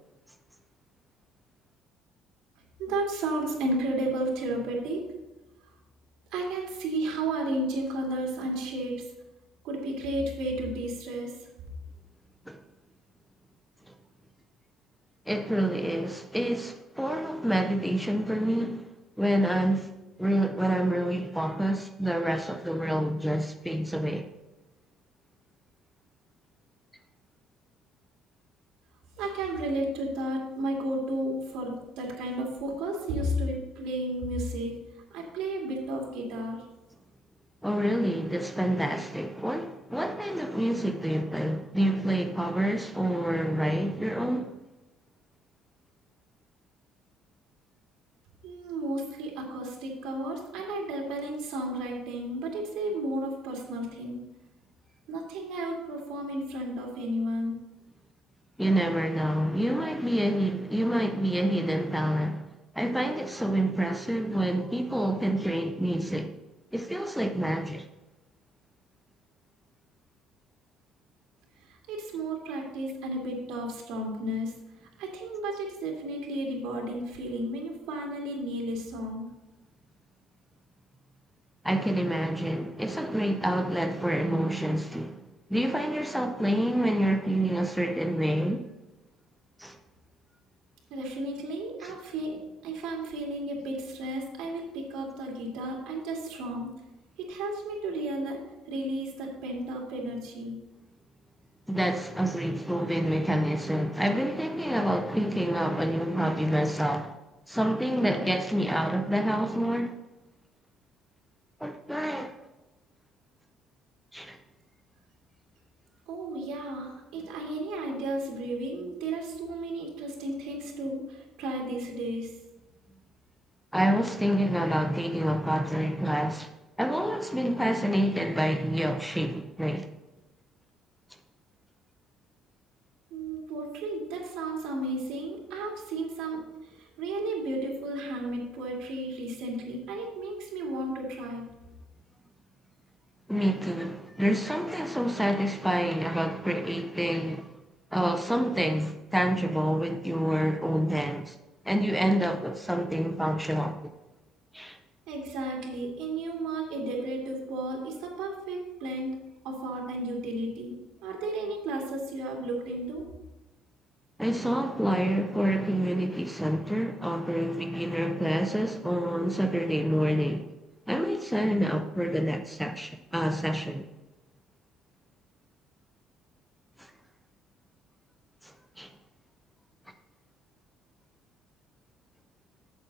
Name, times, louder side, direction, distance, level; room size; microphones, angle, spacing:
voice 1, 2.8-5.1 6.3-9.0 9.6-11.4 29.2-34.7 35.1-36.6 48.4-54.2 55.1-57.6 71.7-74.5 75.0-79.3 90.9-92.4 92.6-96.7 97.3-98.4 98.7-100.6 116.1-122.3 133.1-141.4 155.1-159.1 159.4-160.7 161.0-163.0, right 1 dB, 70° right, 2.5 m, -33 dB
voice 2, 15.3-18.9 19.2-19.9 20.2-24.3 37.6-44.6 58.6-66.3 66.7-67.9 81.6-85.2 85.5-88.6 89.6-89.8 91.8-92.0 101.7-107.2 107.5-110.0 111.6-112.3 114.1-114.4 123.7-129.9 143.3-147.5 147.9-151.4 151.6-153.9 154.5-154.8 164.2-170.5 170.9-173.9 176.8-176.9 178.4-178.9, equal, ahead, 0.4 m, -28 dB
8.0 x 7.6 x 4.1 m
cardioid pair, 170°, 0 cm